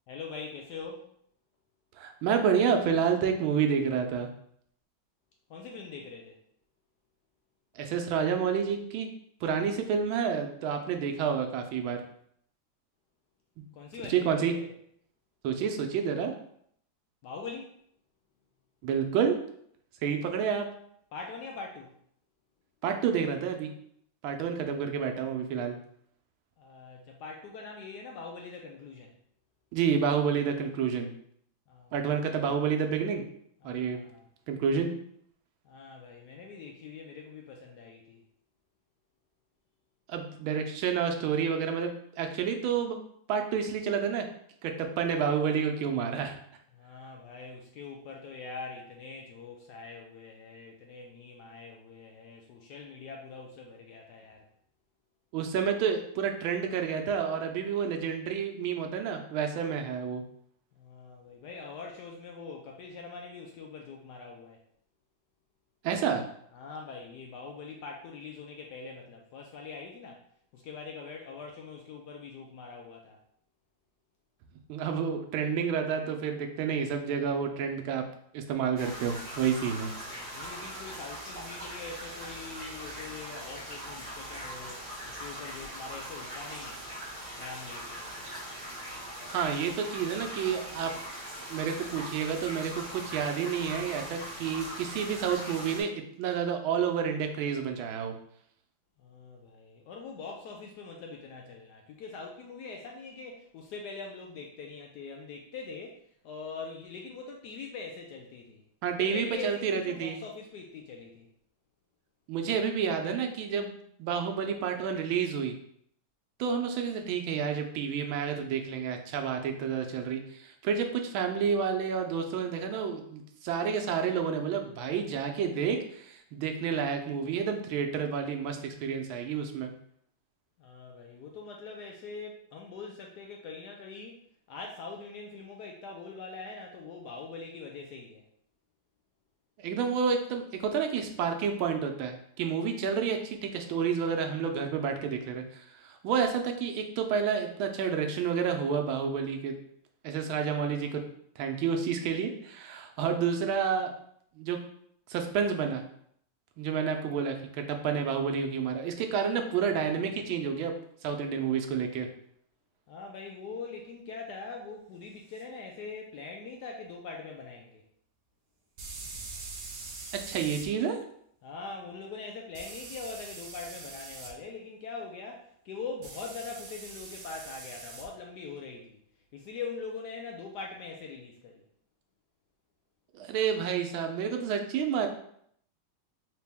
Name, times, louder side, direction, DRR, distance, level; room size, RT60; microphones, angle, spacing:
voice 1, 0.1-1.1 5.5-6.4 13.7-14.7 17.2-17.8 21.1-21.9 26.6-29.1 31.7-32.0 33.6-34.3 35.6-38.2 46.7-54.5 60.8-64.6 66.5-70.2 70.5-73.2 80.0-86.8 87.4-88.3 99.0-108.6 109.0-111.3 130.6-134.2 134.5-138.2 160.0-160.2 162.9-167.8 171.4-179.0 179.3-181.6, left 4 dB, 75° left, 1 dB, 0.9 m, -43 dB
voice 2, 2.0-4.3 7.7-9.1 9.4-12.0 14.1-14.5 15.4-16.3 18.8-19.4 20.0-20.7 22.8-23.7 24.2-25.8 29.7-31.1 31.9-33.2 33.6-34.0 34.5-34.9 40.1-43.0 43.3-44.3 44.6-46.4 55.3-60.2 65.8-66.2 74.7-78.0 78.3-79.9 89.3-90.9 91.5-95.9 96.2-98.1 108.8-110.2 112.3-113.7 114.0-115.5 116.4-129.7 139.6-149.5 150.0-151.0 151.4-153.9 154.3-154.6 155.1-155.8 156.6-160.7 161.0-162.1 170.3-171.0 183.1-185.1, right 7 dB, 90° right, 4 dB, 1.4 m, -29 dB
sound 1, 78.8-95.8, equal, 20° right, 1.5 m, -41 dB
jato de ar compressor, 165.3-165.4 168.8-170.7 172.5-174.3 176.0-178.1, right 3 dB, 65° right, 1.3 m, -43 dB
4.1 x 2.9 x 3.4 m, 0.67 s
omnidirectional pair, 2.1 m